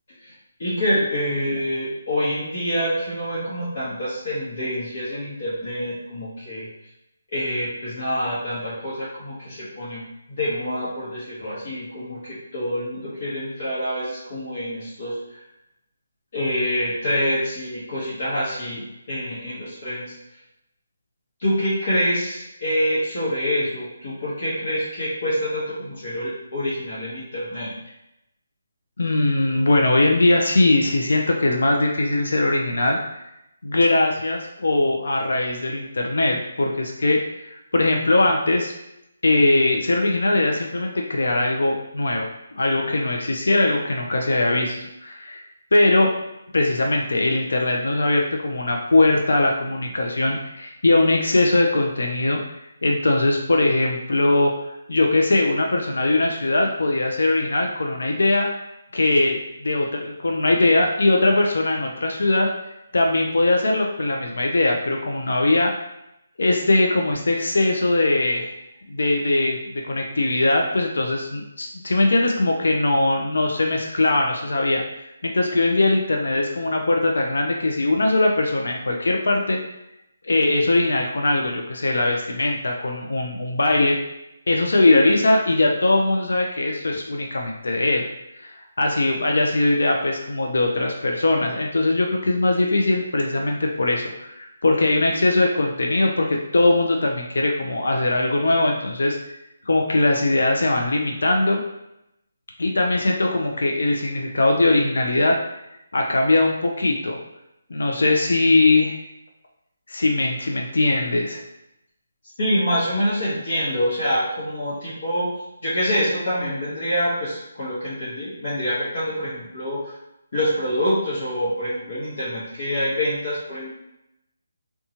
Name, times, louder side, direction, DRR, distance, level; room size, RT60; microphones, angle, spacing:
voice 1, 0.6-6.7 7.3-10.0 10.4-15.4 16.3-20.1 21.4-27.7 112.4-115.3 115.6-119.9 120.3-123.7, equal, 50° left, -9 dB, 0.9 m, -26 dB
voice 2, 29.0-33.0 33.6-38.7 39.2-42.3 42.6-45.4 45.7-46.1 46.5-54.5 54.9-58.5 58.9-62.5 62.9-65.7 66.4-68.5 68.9-74.8 75.2-79.6 80.2-84.0 84.5-88.1 88.3-99.2 99.7-101.6 102.6-105.4 105.9-107.2 107.7-109.0 109.9-111.4, left 2 dB, 80° left, 1 dB, 0.4 m, -20 dB
2.8 x 2.2 x 2.8 m, 0.85 s
hypercardioid pair, 170°, 0 cm